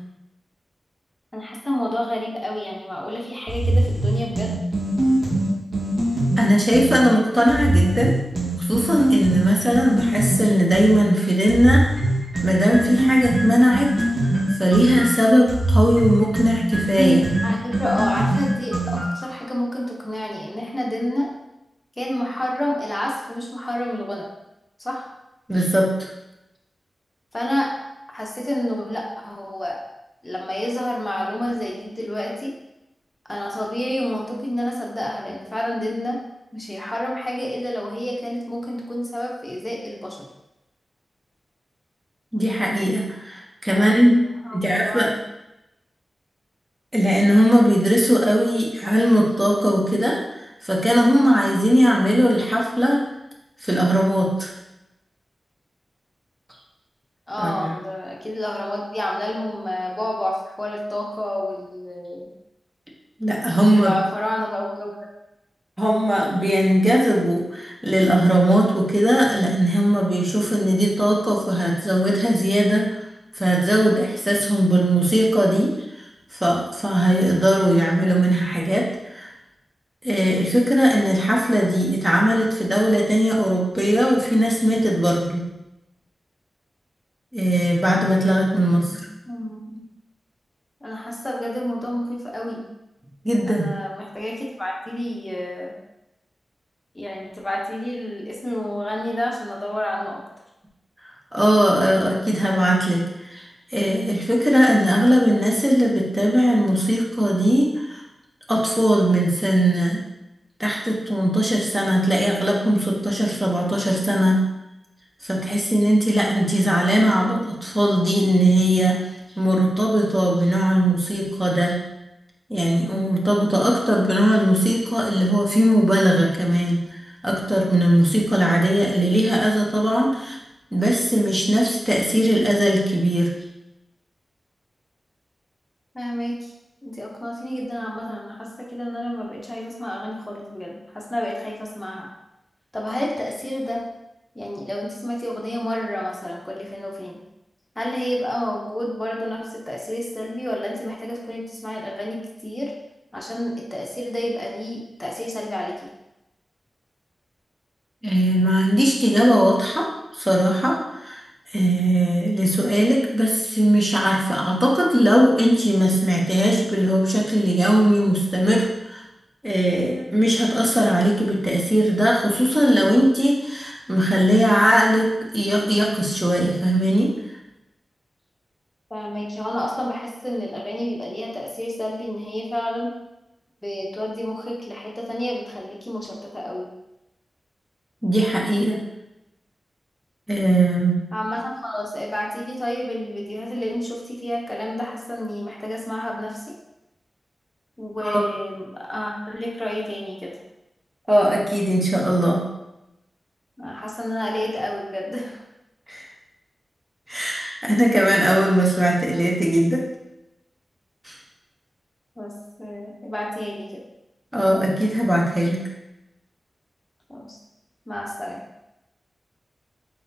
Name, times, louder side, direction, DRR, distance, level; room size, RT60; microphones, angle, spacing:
voice 1, 1.3-4.5 17.4-21.3 22.0-24.3 24.8-25.1 27.3-27.7 28.1-29.8 30.2-32.5 33.3-36.2 36.5-40.3 43.7-43.9 44.4-45.1 57.3-62.3 63.6-65.0 88.9-89.0 89.3-89.8 90.8-92.6 93.5-95.7 96.9-100.2 135.9-136.5 136.8-142.1 142.7-143.8 144.3-147.2 147.8-152.7 153.1-155.9 178.9-182.9 183.6-186.7 191.1-196.4 197.8-200.3 203.6-205.4 212.2-212.3 212.6-213.7 217.1-217.4 217.9-218.4, left 1 dB, 20° left, -2 dB, 0.7 m, -29 dB
sound 1, 3.5-7.0 7.5-11.0 11.5-19.3, right 1 dB, 75° right, 1.5 m, -22 dB
voice 2, 6.4-11.9 12.4-14.0 14.5-17.3 25.5-26.1 42.3-44.3 44.5-45.1 46.9-50.2 50.6-53.1 53.6-54.5 57.4-57.7 63.2-63.9 65.8-73.0 73.3-76.0 76.4-79.3 80.0-85.5 87.3-89.0 93.2-93.7 101.3-103.0 103.3-103.4 103.7-108.0 108.5-110.0 110.6-114.4 115.2-119.0 119.4-121.8 122.5-126.8 127.2-130.4 130.7-133.3 158.0-161.2 161.5-169.0 169.4-177.1 188.0-188.8 190.3-191.0 198.0-198.3 201.1-202.5 205.9-206.1 207.1-209.9 211.0-211.1 214.3-215.6, equal, 15° right, -2 dB, 0.8 m, -19 dB
3.9 x 3.9 x 2.7 m, 0.92 s
wide cardioid pair, 70°, 0 cm